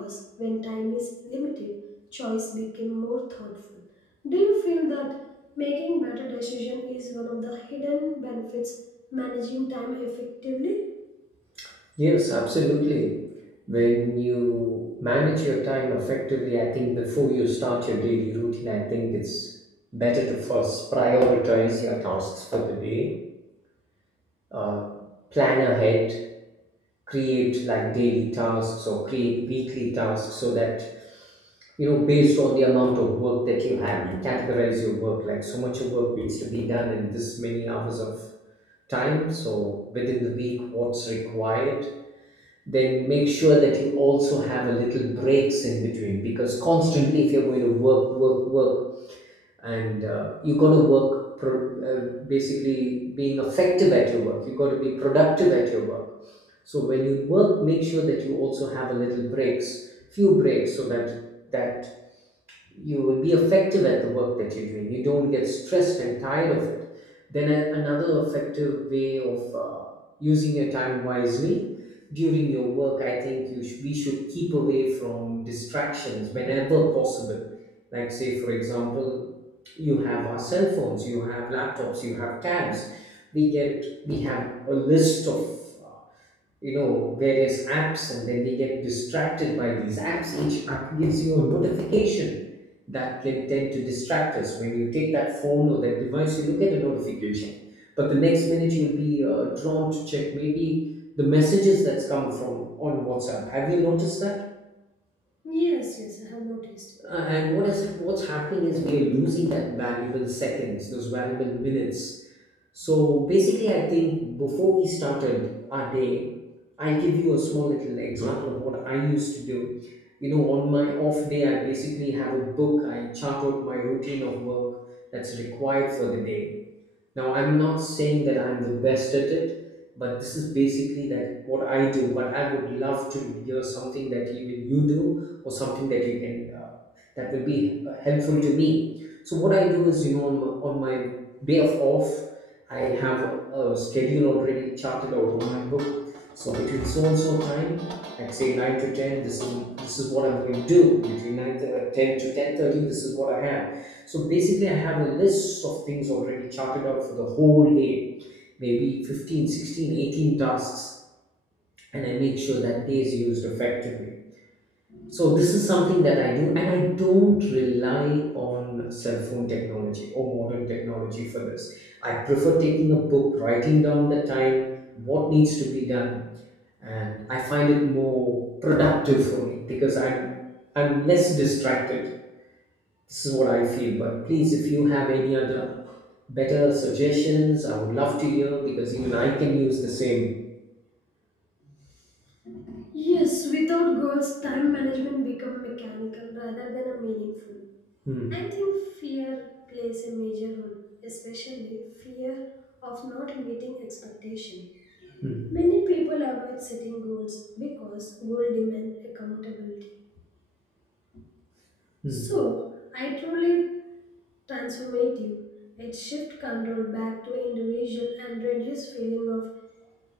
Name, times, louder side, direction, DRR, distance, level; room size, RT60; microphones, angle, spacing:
voice 1, 0.0-1.7 2.1-3.8 4.2-5.2 5.6-8.7 9.1-10.8 13.7-13.9 76.3-76.4 105.4-106.9 164.9-165.2 192.4-197.6 198.3-200.7 201.0-202.4 202.8-204.6 205.2-205.3 205.5-209.7 212.1-212.6 212.9-213.7 214.5-215.4 215.8-219.5, left 1 dB, 65° left, -5 dB, 1.1 m, -29 dB
voice 2, 12.0-13.2 13.7-19.5 19.9-23.1 24.5-24.9 25.3-26.2 27.1-31.3 31.8-38.2 38.9-41.9 42.7-48.8 49.1-49.2 49.6-56.4 56.7-59.9 60.1-61.2 61.5-61.9 62.5-66.8 67.3-69.9 70.2-71.7 72.1-77.4 77.9-79.2 79.8-85.5 85.7-86.0 86.6-92.4 92.9-100.8 101.2-104.4 107.0-112.2 112.7-116.3 116.8-119.9 120.2-124.7 125.1-126.5 127.2-129.5 130.0-135.2 135.4-136.7 137.2-138.8 139.3-141.1 141.4-142.2 142.7-146.0 146.4-147.9 148.2-158.0 158.3-161.0 161.9-164.1 165.1-174.7 175.0-176.2 176.8-180.3 180.7-182.1 183.1-185.9 186.3-190.3 198.1-198.4 205.2-205.5 212.0-212.3, equal, 10° right, -3 dB, 0.5 m, -24 dB
sound 1, 145.3-151.4, right 3 dB, 65° right, 0.6 m, -40 dB
2.3 x 2.1 x 2.7 m, 1.0 s
cardioid pair, 90°, 20 cm